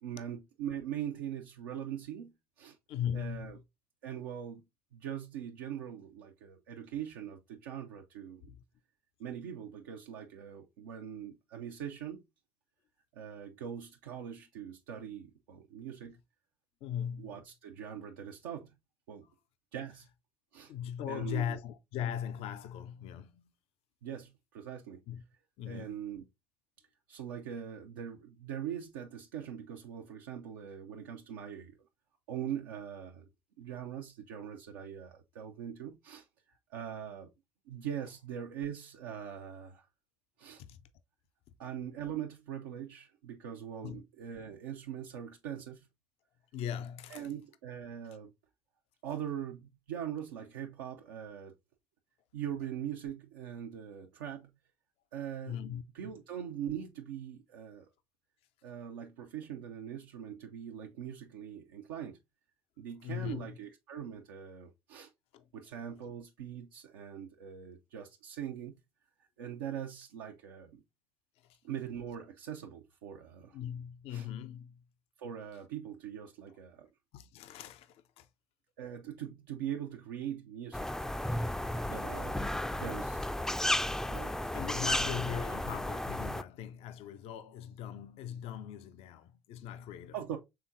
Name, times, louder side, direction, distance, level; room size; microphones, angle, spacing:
voice 1, 0.0-2.8 3.1-3.6 4.0-4.6 4.9-8.5 9.2-12.2 13.1-16.2 17.2-18.7 19.1-19.3 19.7-20.1 20.5-20.7 21.1-21.5 24.0-25.0 25.7-26.2 27.1-31.7 32.3-33.3 33.6-37.3 37.7-39.9 40.4-40.6 41.6-45.9 47.1-48.3 49.0-51.5 52.3-54.5 55.1-55.6 55.9-57.9 58.6-62.2 62.8-65.1 65.5-68.7 69.4-70.8 71.6-73.6 74.1-74.3 75.2-76.9 78.8-80.9 81.9-82.5 82.8-83.3 84.1-84.3 90.1-90.4, right 9 dB, 80° right, 0.5 m, -42 dB
voice 2, 2.9-3.6 8.4-8.6 16.8-17.3 20.7-23.5 25.1-25.2 25.6-26.0 40.6-40.8 43.8-44.0 46.5-47.3 55.4-55.8 63.0-63.6 65.3-65.4 71.4-71.6 73.5-74.8 77.1-78.3 84.5-90.1, left 9 dB, 65° left, 0.5 m, -39 dB
sound 1, 80.7-86.4, left 1 dB, 5° left, 0.4 m, -33 dB
5.6 x 3.7 x 2.5 m
hypercardioid pair, 55°, 11 cm